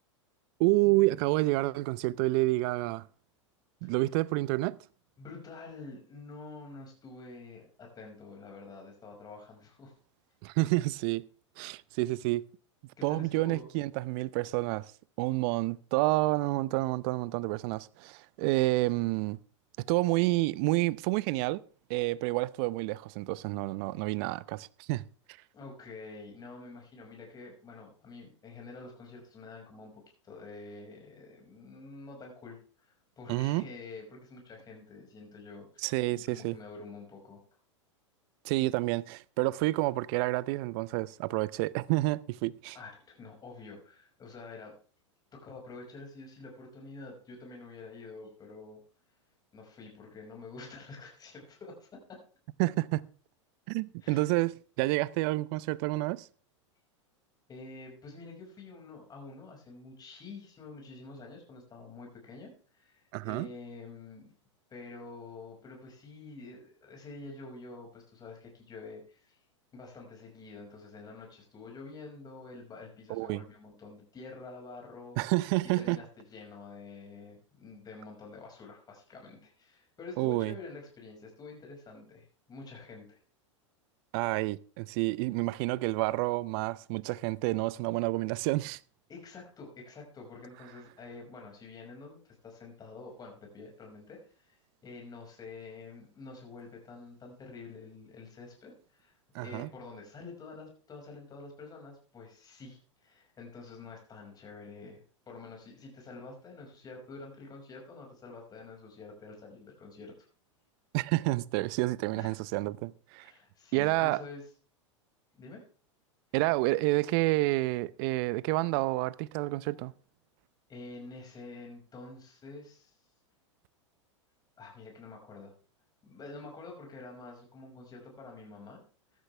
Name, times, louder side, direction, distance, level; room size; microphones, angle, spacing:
voice 1, 0.6-3.0 3.8-4.8 10.4-11.2 11.6-12.5 13.0-14.9 15.2-19.4 19.9-21.6 21.9-25.0 33.3-33.7 35.8-36.6 38.4-42.8 52.6-53.0 53.7-56.3 63.1-63.5 73.1-73.4 75.2-76.0 80.2-80.5 84.1-88.8 99.3-99.7 110.9-113.3 113.7-114.2 116.3-119.9, right 20 dB, 50° right, 0.7 m, -29 dB
voice 2, 5.2-10.0 13.0-13.6 25.5-35.9 36.3-37.4 42.7-44.7 45.3-48.8 49.5-52.2 54.0-54.3 57.5-64.3 64.7-69.4 69.7-75.2 75.8-83.2 89.1-110.1 112.2-112.4 113.2-114.5 115.4-115.6 120.7-122.9 124.6-125.5 126.0-128.8, left 3 dB, 25° left, 5.9 m, -48 dB
14.5 x 12.0 x 3.4 m
hypercardioid pair, 105°, 16 cm